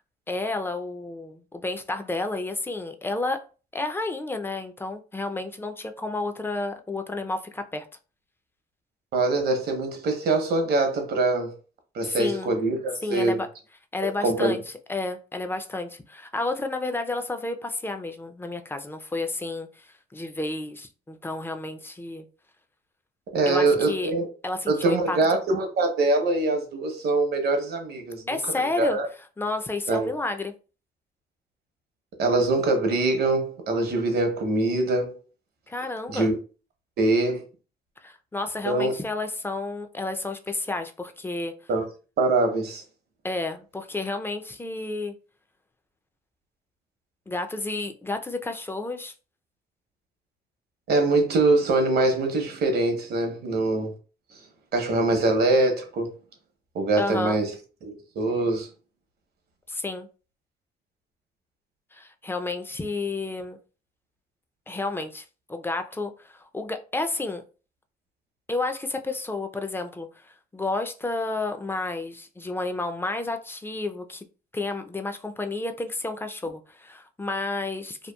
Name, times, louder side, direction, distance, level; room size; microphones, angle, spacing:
voice 1, 0.3-3.4 3.7-7.8 12.0-12.5 13.0-13.5 13.9-14.6 14.9-22.3 23.5-24.1 24.4-25.4 28.3-29.0 29.4-30.5 35.7-36.3 38.0-41.5 43.2-45.1 47.3-49.1 57.0-57.4 59.7-60.1 61.9-63.6 64.7-67.4 68.5-74.2 74.5-78.1, left 2 dB, 10° left, 0.4 m, -31 dB
voice 2, 9.1-11.5 11.9-13.4 14.2-14.6 23.3-24.3 24.7-28.4 28.8-29.1 29.9-30.1 32.2-35.2 36.1-36.4 37.0-37.4 38.6-38.9 41.7-41.8 42.2-42.8 50.9-53.9 54.7-56.1 56.7-57.5 57.8-58.7, right 2 dB, 65° right, 0.8 m, -23 dB
2.8 x 2.3 x 2.2 m
cardioid pair, 80°, 18 cm